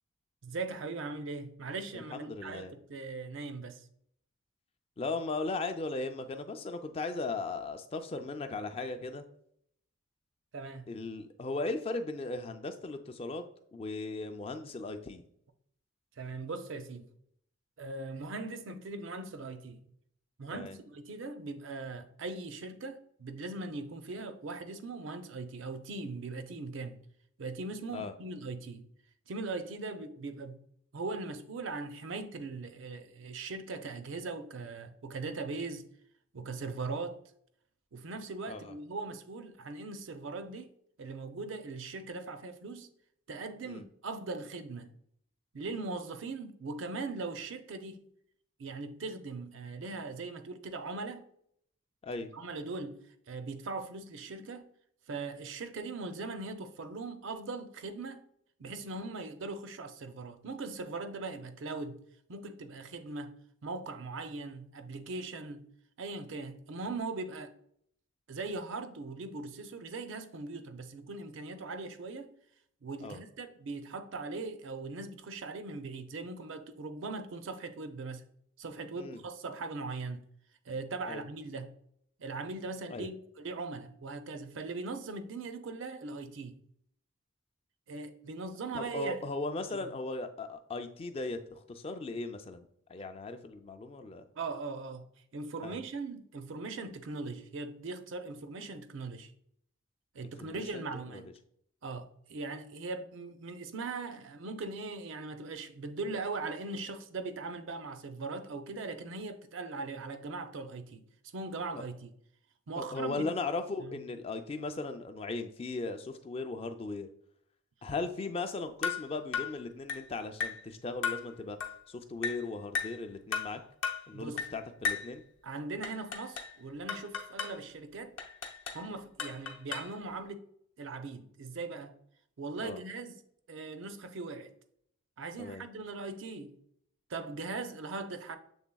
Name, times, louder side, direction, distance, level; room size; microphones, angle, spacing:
voice 1, 0.4-3.8 10.5-10.8 16.2-17.1 17.8-19.8 20.4-27.0 27.4-28.9 29.3-30.6 30.9-35.8 36.3-37.2 37.9-40.7 41.0-42.9 43.3-44.9 45.5-48.1 48.6-51.3 52.3-53.0 53.3-54.7 55.1-58.2 58.6-62.0 62.3-63.3 63.6-65.6 66.0-67.5 68.3-72.3 72.8-78.2 78.6-80.2 80.7-81.7 82.2-86.6 87.9-89.2 89.7-89.9 94.4-95.0 95.3-99.3 100.1-101.3 101.8-111.0 111.3-112.1 112.7-113.3 113.8-114.0 124.1-124.5 125.4-128.1 128.7-130.5 130.8-131.9 132.4-133.2 133.5-134.5 135.2-136.5 137.1-138.4, right 3 dB, 65° right, 0.5 m, -40 dB
voice 2, 1.9-2.7 5.0-9.2 10.9-13.4 13.7-15.2 20.5-20.8 27.9-28.1 38.5-38.8 43.6-43.9 52.0-52.3 73.0-73.2 79.0-79.2 81.0-81.2 82.9-83.1 88.7-92.6 92.9-94.3 95.6-95.8 100.2-101.2 112.8-117.1 117.8-121.6 121.9-123.6 124.1-125.2 132.6-132.8 135.4-135.7, left 3 dB, 30° left, 0.4 m, -37 dB
sound 1, 118.8-119.1 119.3-119.6 119.9-120.1 120.4-120.6 121.0-121.3 121.6-121.8 122.2-122.5 122.8-123.0 123.3-123.6 123.8-124.1 124.4-124.6 124.8-125.1 125.8-126.6 126.9-127.6 128.2-128.9 129.2-130.0, left 6 dB, 65° left, 0.7 m, -35 dB
7.1 x 3.3 x 2.2 m
head